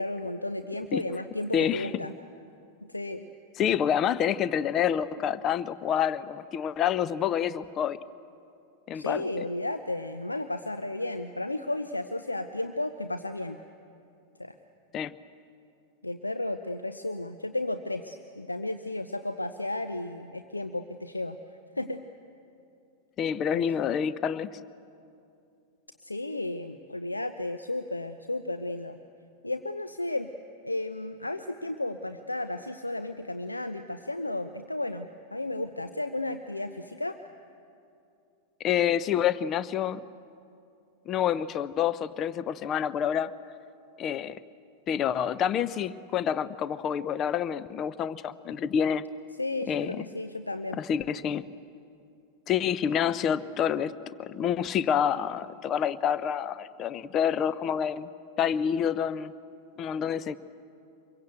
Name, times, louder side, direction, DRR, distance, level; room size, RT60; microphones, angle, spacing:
voice 1, 0.0-2.1 2.8-3.2 8.9-13.6 14.4-14.5 16.0-21.4 21.8-22.0 23.5-23.6 26.0-29.0 29.4-30.3 30.6-37.2 49.4-50.8, left 2 dB, 85° left, 8 dB, 0.8 m, -33 dB
voice 2, 1.5-1.9 3.6-8.0 8.9-9.4 14.9-15.1 23.2-24.5 38.6-40.0 41.1-43.3 44.0-44.4 44.9-49.0 49.7-50.0 50.8-51.4 52.5-58.1 58.4-59.3 59.8-60.4, left 9 dB, 30° left, 16 dB, 0.7 m, -28 dB
25.5 x 22.5 x 8.1 m, 2.6 s
figure-of-eight pair, 90°, 0 cm